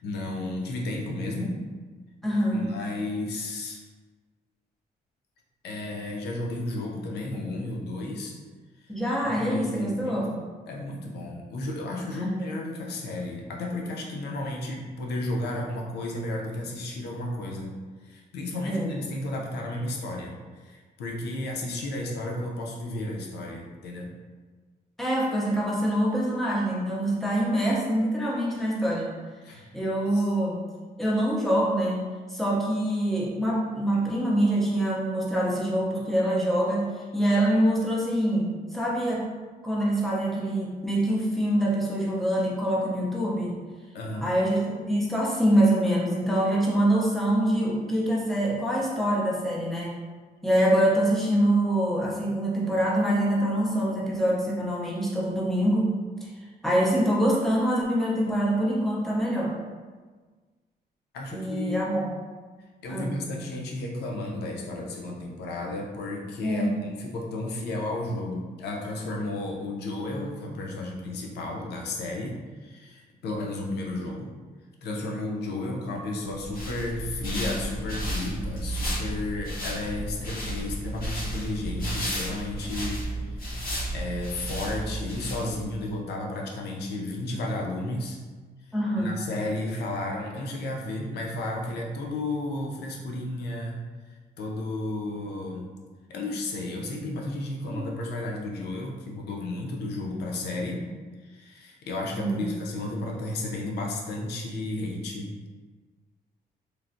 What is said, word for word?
Não tive tempo mesmo, Aham. mas é, já joguei o jogo também, o um e o dois. Já? E aí, você E gostou? é muito bom. O jo- eu acho o jogo melhor do que a série. Até porque acho que normalmente poder jogar alguma coisa é melhor do que assistir alguma coisa. Principalmente quando É. eles tentam adaptar a mesma história. Porque assistir a história é quando eu posso viver a história, entendeu? É, porque você acaba sendo o personagem, né? Então você está imerso literalmente na história. Eu, eu não jogo, né? Só que uma, uma prima minha já tinha me mostrado esse jogo porque ela joga. E aí ela me mostrou assim, sabe a- quando eles fazem aquele meio que o filme da pessoa jogando e colocam no YouTube? Aham. Aí eu já tinha visto assim, mais ou menos. Então eu já tinha uma noção de o que que a série, qual a história da série, né? E aí agora eu tô assistindo a segunda temporada, mas ainda tá lançando os episódios semanalmente, todo domingo. Aí assim, tô gostando, mas a primeira temporada por enquanto tá melhor. Acho E a, que eu vi ah, bastante gente reclamando da história da segunda temporada porque ela é. não ficou tão fiel ao jogo. Ela transformou o Joel, que é o personagem principal da série, pelo menos no primeiro jogo, transformou o Joel, que é uma pessoa super fria, super rica, super. Ela é extre- ele é extremamente inteligente, extremamente é, forte. Ele sozinho derrotava praticamente vinte vagalumes. E na Aham. série falaram, eu não cheguei a ver, mas falaram que ele é todo frescurinha, todo. Eu não sei, eu sei que tem bastante gente reclamando da personalidade do Joel, que mudou muito do jogo pra série. Eu acho que é por isso que a segunda temporada tá recebendo bastante hate.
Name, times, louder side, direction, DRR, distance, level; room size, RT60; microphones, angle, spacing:
voice 1, 0.0-1.6 2.5-3.8 5.6-8.4 9.2-17.7 18.0-20.4 20.6-24.1 29.4-29.7 30.1-30.3 43.9-44.3 61.1-61.9 62.8-74.3 74.8-83.0 83.3-83.7 83.9-88.2 89.0-93.8 94.4-95.7 96.1-100.8 101.2-105.3, left 2 dB, 85° left, 0 dB, 0.6 m, -33 dB
voice 2, 2.2-2.7 8.9-10.3 12.1-12.3 18.7-18.9 25.0-29.1 29.5-30.6 31.0-39.3 39.6-43.6 44.2-49.9 50.4-55.9 56.2-56.3 56.6-59.5 61.3-62.1 62.9-63.1 66.4-66.7 88.7-89.3 97.7-97.8 102.2-102.5, right 1 dB, ahead, -6 dB, 0.6 m, -25 dB
sound 1, 76.3-85.8, right 1 dB, 60° left, 1.2 m, -33 dB
3.1 x 2.5 x 2.6 m, 1.4 s
cardioid pair, 150°, 17 cm